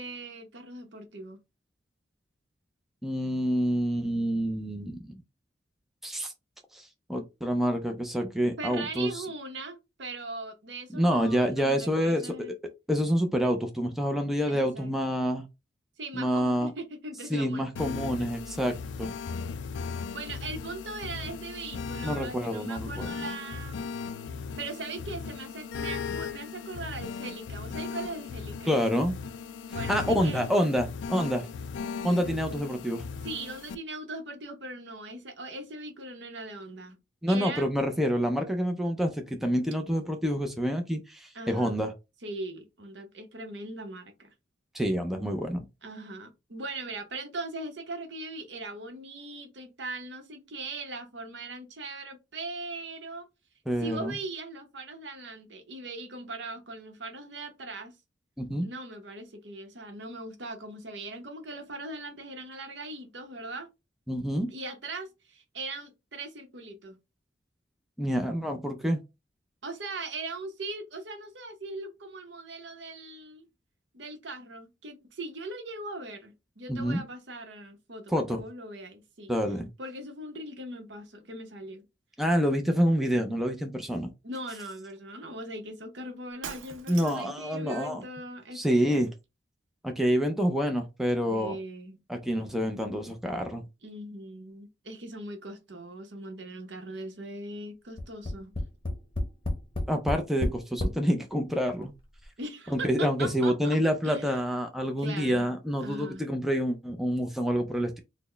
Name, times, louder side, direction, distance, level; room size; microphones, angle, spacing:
voice 1, 0.0-1.4 8.6-12.5 14.5-14.9 16.0-17.7 18.2-18.3 20.1-23.9 24.6-28.7 29.7-30.5 33.2-37.0 37.3-37.7 41.3-41.8 42.2-44.3 45.8-53.3 53.8-57.9 58.6-63.7 64.5-67.0 69.6-73.5 73.9-79.3 79.8-81.8 84.2-89.1 91.3-92.0 93.8-98.6 102.4-103.8 104.0-104.4 105.0-105.4 105.8-106.2, right 2 dB, 65° right, 0.8 m, -40 dB
voice 2, 3.0-5.2 6.0-6.3 6.7-9.3 10.9-12.6 12.9-15.5 16.1-16.7 17.3-19.1 22.0-23.1 28.7-29.2 29.9-31.5 32.0-33.1 37.2-41.9 44.7-45.7 53.7-54.1 58.4-58.7 64.1-64.5 68.0-69.0 76.7-77.0 78.1-78.4 79.3-79.7 82.2-84.1 86.9-88.0 88.5-89.1 89.8-91.6 92.1-93.6 99.9-101.9 102.7-108.0, equal, ahead, 0.4 m, -27 dB
sound 1, 17.8-33.8, left 5 dB, 70° left, 0.3 m, -37 dB
Shatter, 86.4-87.4, right 7 dB, 85° right, 0.5 m, -42 dB
Tap, 98.0-101.0 101.8-101.9 102.2-102.3, left 1 dB, 25° left, 0.8 m, -31 dB
4.0 x 2.1 x 3.2 m
head